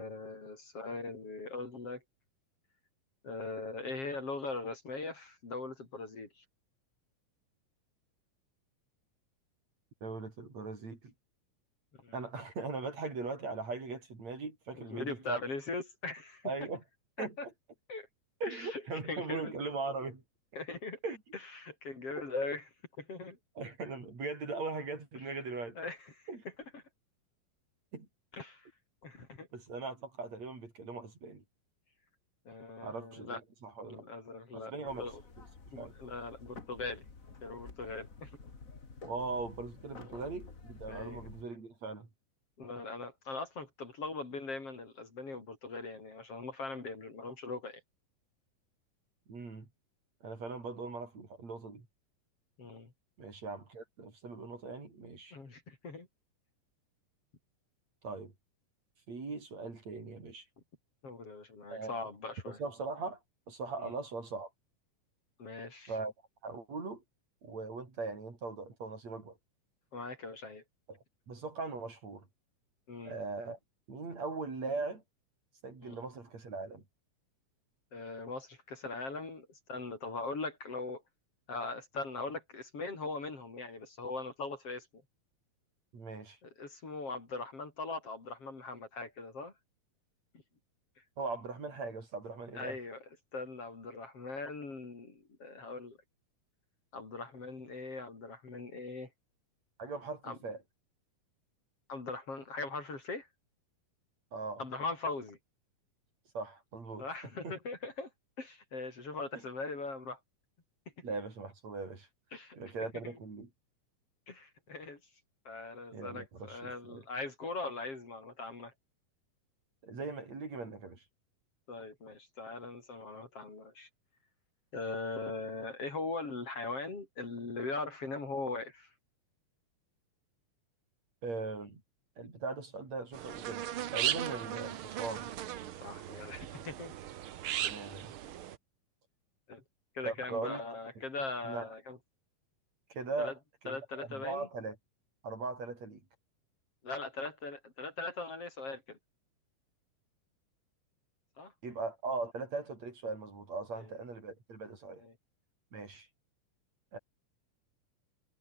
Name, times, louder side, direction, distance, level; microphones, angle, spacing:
voice 1, 0.0-2.0 3.2-6.4 12.0-12.1 14.7-16.5 17.2-17.5 17.9-18.1 18.4-18.8 19.1-19.5 20.6-21.0 21.3-22.7 23.0-23.4 25.2-25.3 25.8-26.1 26.7-26.8 28.3-28.7 29.0-29.5 32.5-33.4 33.9-35.2 35.7-37.1 37.4-38.3 40.0-40.2 40.9-41.3 42.6-47.8 52.6-52.9 55.3-56.1 61.0-62.6 63.8-63.9 65.4-65.9 69.9-70.6 72.9-73.1 75.8-76.0 77.9-81.0 81.5-84.9 86.4-89.5 92.6-93.0 93.3-96.0 96.9-99.1 100.2-100.4 101.9-103.3 104.6-105.4 107.0-108.1 108.4-110.2 112.3-112.6 113.0-113.2 114.3-115.0 115.5-118.7 121.7-123.9 124.7-128.9 134.5-134.6 135.8-136.9 137.6-137.7 139.5-139.6 140.0-142.0 143.2-143.3 143.7-144.5 146.8-149.0 151.4-151.5 153.7-153.9 155.0-155.1, left 3 dB, 45° left, 5.3 m, -40 dB
voice 2, 10.0-11.1 12.1-15.4 16.4-16.8 17.2-17.4 18.4-20.2 21.0-21.2 23.6-25.8 26.3-26.4 27.9-28.1 29.5-31.4 32.8-34.0 34.5-35.1 35.7-35.9 39.0-42.1 49.3-49.7 50.2-51.9 53.2-55.3 58.0-58.3 59.1-60.5 61.7-62.0 62.5-63.2 63.5-64.5 65.9-66.1 66.4-67.0 67.4-69.4 70.9-71.0 71.3-72.3 73.0-73.6 73.9-75.0 75.6-76.8 85.9-86.4 91.2-92.7 99.8-100.6 104.3-104.6 106.3-107.1 107.4-107.5 109.3-109.4 111.0-112.1 112.6-113.5 115.9-117.0 119.8-121.0 131.2-131.8 132.2-133.7 133.9-135.3 137.6-138.1 140.0-140.6 141.4-141.7 142.9-143.4 143.6-144.7 145.2-146.0 151.6-155.0 155.7-156.1 156.9-157.0, right 3 dB, 50° right, 6.4 m, -40 dB
sound 1, 34.9-41.4, left 4 dB, 25° left, 2.4 m, -51 dB
sound 2, 133.1-138.6, right 12 dB, 85° right, 1.1 m, -37 dB
omnidirectional pair, 3.9 m